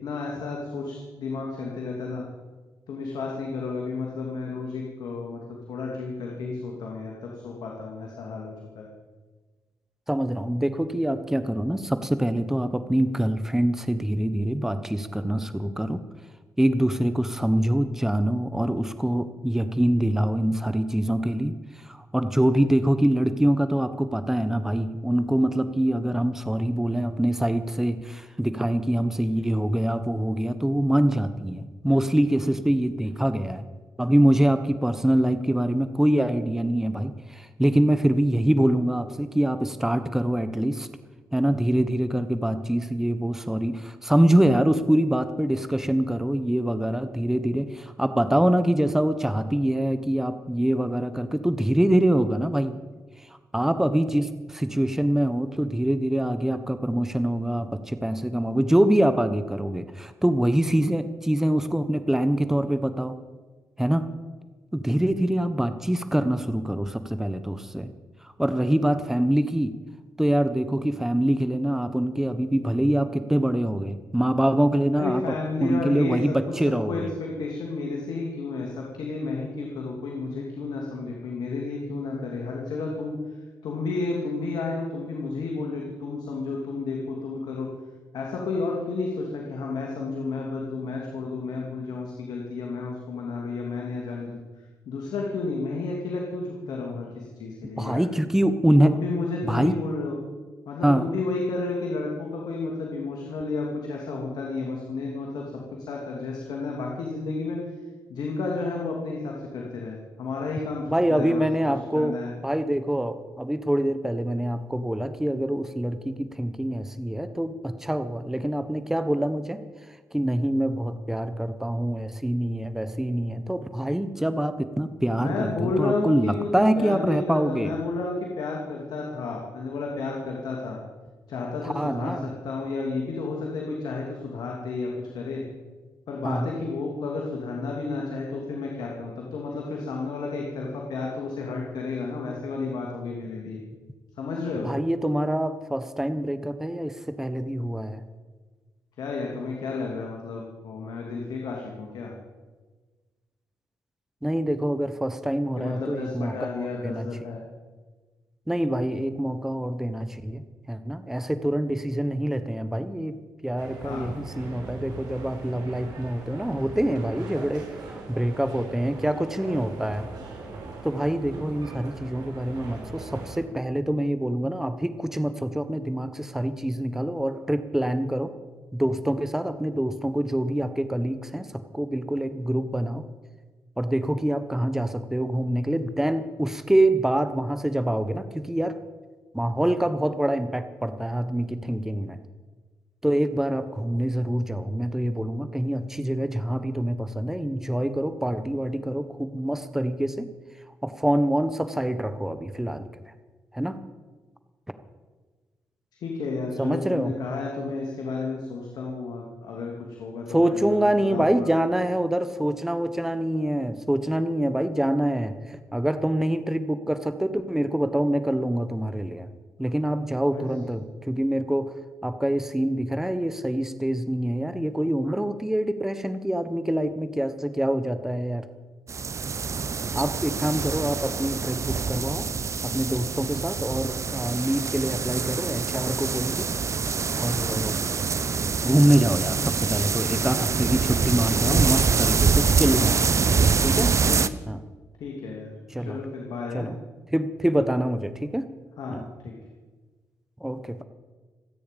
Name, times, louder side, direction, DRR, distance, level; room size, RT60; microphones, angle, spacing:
voice 1, 0.0-2.2 2.9-5.4 5.7-8.9 74.9-76.3 76.9-83.2 83.6-87.7 88.1-94.4 94.9-98.0 98.8-100.2 100.7-105.5 105.9-107.6 108.1-111.4 111.9-112.3 125.2-126.5 126.8-130.8 131.3-135.4 136.1-143.6 144.2-144.7 149.0-152.1 155.6-157.4 163.8-164.1 206.0-211.5 220.3-220.5 241.4-241.6 242.6-243.0 244.1-244.2 245.0-245.5 245.8-246.7 248.8-249.3, left 3 dB, 75° left, -1 dB, 2.8 m, -32 dB
voice 2, 10.1-16.0 16.6-33.6 34.0-40.9 41.3-52.8 53.2-63.2 63.8-64.0 64.7-67.9 68.2-69.7 70.2-75.4 75.6-77.1 97.8-98.9 99.4-99.8 100.8-101.1 110.9-112.2 112.4-119.6 120.1-127.8 131.6-132.3 136.2-136.5 144.7-148.0 154.2-157.1 158.5-170.1 170.8-178.3 178.7-183.0 183.8-188.8 189.3-192.2 193.0-200.3 200.8-203.1 203.5-203.8 206.6-207.1 210.3-219.3 219.6-220.8 221.1-221.7 222.0-228.5 229.9-232.3 232.6-236.5 237.2-237.8 238.6-243.0 243.6-243.9 244.5-244.6 245.7-246.0 246.5-246.8 247.1-248.5 248.9-249.0 250.4-250.8, right 1 dB, 5° right, 10 dB, 1.2 m, -25 dB
sound 1, 163.6-173.4, right 3 dB, 70° right, 5.5 m, -40 dB
sound 2, 228.9-244.3, right 5 dB, 45° right, 0.7 m, -25 dB
27.0 x 9.4 x 5.3 m, 1.3 s
supercardioid pair, 60°, 7 cm